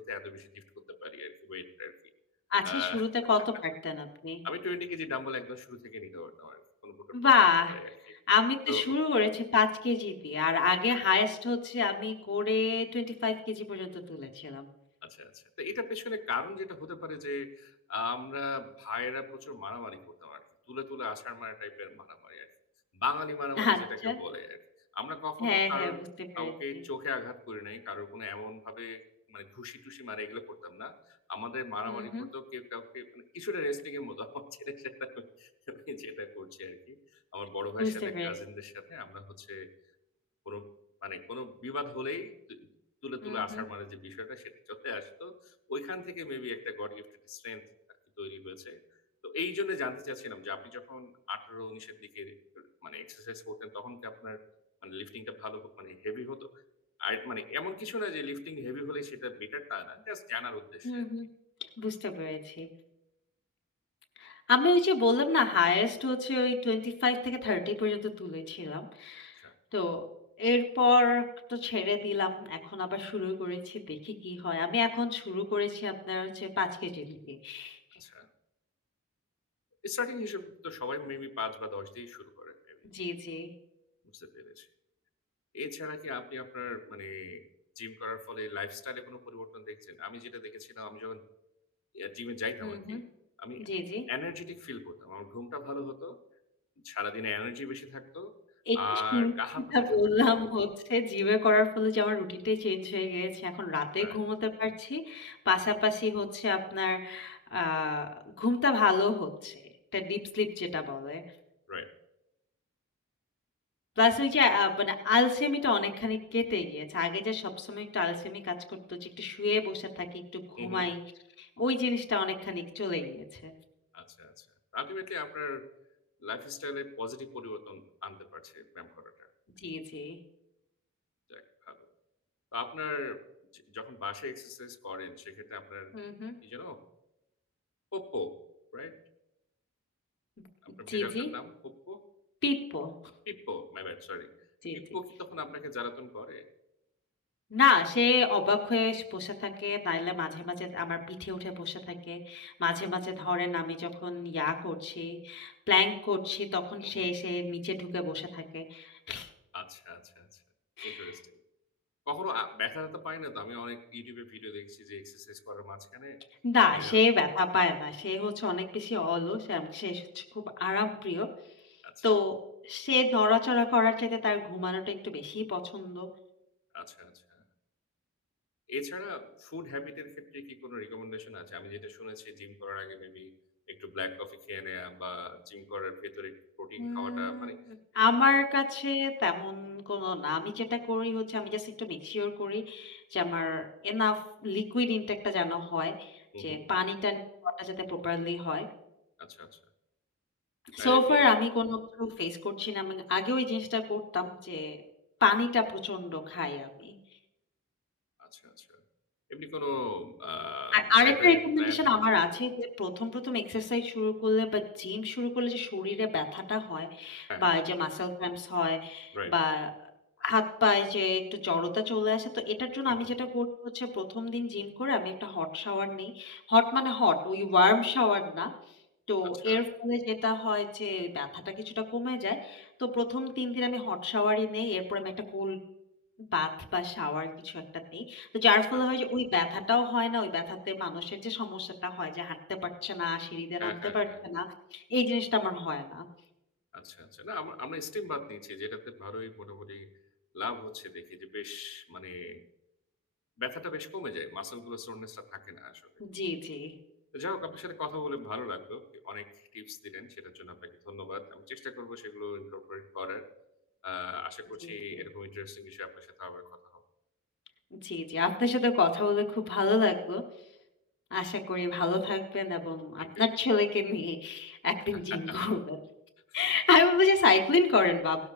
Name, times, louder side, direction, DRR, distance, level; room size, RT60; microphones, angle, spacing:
voice 1, 0.0-1.9 2.6-3.0 3.4-3.6 4.4-7.0 7.2-7.3 7.7-7.9 8.7-9.0 15.0-22.5 22.9-24.6 24.9-26.0 26.4-29.0 29.3-30.9 31.3-37.0 37.3-39.7 40.5-40.7 41.0-42.7 43.0-47.6 48.2-48.8 49.2-54.4 54.8-56.5 57.0-61.1 69.4-69.5 78.0-78.3 79.8-82.8 84.1-84.7 85.5-87.4 87.8-91.2 91.9-93.0 93.4-93.7 94.1-96.2 96.8-98.3 98.7-99.6 104.0-104.2 111.7-111.9 120.6-120.9 123.9-124.5 124.7-125.6 126.2-129.1 131.3-131.8 132.5-133.2 133.5-135.9 136.4-136.8 137.9-138.3 138.7-138.9 140.6-142.0 143.3-144.3 144.7-146.5 156.8-157.1 159.5-160.3 160.8-161.2 162.1-166.2 166.7-167.0 171.8-172.0 176.7-177.4 178.7-183.3 183.7-187.6 196.3-196.7 199.2-199.5 200.8-201.3 208.2-208.7 209.3-211.8 217.3-217.5 219.1-219.3 222.9-223.1 229.5-229.6 243.6-244.2 246.7-249.9 250.3-252.4 253.4-255.9 257.1-263.3 263.8-266.8 273.0-273.3 275.1-275.3, left 4 dB, 80° left, 7 dB, 0.9 m, -39 dB
voice 2, 2.5-4.4 7.1-7.7 8.3-14.7 23.6-23.8 24.0-24.2 25.4-25.9 26.4-26.5 31.9-32.3 37.8-38.3 43.2-43.6 60.8-61.3 61.8-62.7 64.2-69.3 69.7-70.0 70.4-71.2 71.5-77.7 82.8-83.5 92.6-93.0 93.6-94.0 98.7-98.8 99.1-99.3 99.7-109.6 109.9-111.2 114.0-118.5 118.9-120.1 120.3-121.0 121.4-123.5 129.6-130.2 135.9-136.4 140.9-141.3 142.4-142.9 144.6-144.8 147.5-159.3 160.8-161.1 166.4-170.2 170.6-171.3 172.0-172.4 172.6-176.1 186.8-187.5 187.9-196.1 196.4-197.2 197.6-198.7 200.7-204.8 205.2-206.9 210.7-219.7 220.2-223.5 223.7-228.5 229.1-235.6 236.2-237.6 237.9-242.4 242.8-244.5 244.7-246.1 256.0-256.7 264.6-265.0 267.7-270.2 271.1-275.8 276.3-278.3, left 4 dB, 55° left, 5 dB, 1.0 m, -29 dB
17.5 x 12.0 x 2.4 m, 0.87 s
head